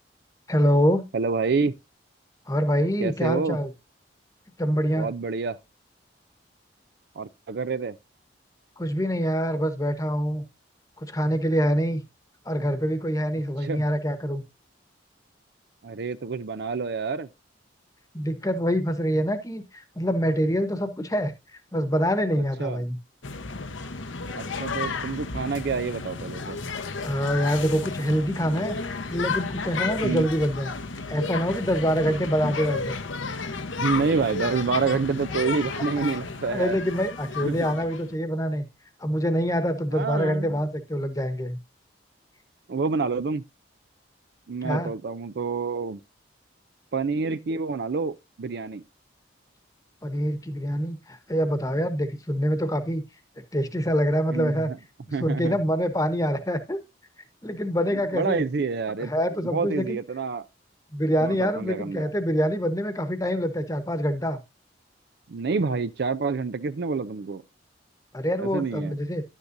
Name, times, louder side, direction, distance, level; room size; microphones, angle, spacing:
voice 1, 0.5-1.0 2.5-3.7 4.6-5.1 8.8-10.4 11.0-12.0 12.4-14.4 18.1-21.3 21.7-23.0 27.0-30.7 31.1-33.0 36.5-38.6 39.0-41.6 44.6-44.9 50.0-53.0 53.5-54.7 55.2-56.8 57.4-58.4 59.0-60.0 60.9-64.4 68.1-69.2, equal, 20° left, 1.1 m, -25 dB
voice 2, 1.1-1.7 3.0-3.6 5.0-5.6 7.2-8.0 13.6-13.9 15.8-17.3 22.6-22.8 24.3-26.6 30.0-30.3 33.8-36.8 37.4-37.8 39.9-40.6 42.7-43.4 44.5-46.0 46.9-48.8 54.3-54.8 55.1-55.5 58.1-59.1 59.5-60.5 61.2-62.1 65.3-67.4 68.4-69.0, right 4 dB, 60° right, 0.5 m, -28 dB
sound 1, 23.2-38.1, left 4 dB, 85° left, 1.0 m, -33 dB
11.5 x 9.7 x 2.6 m
head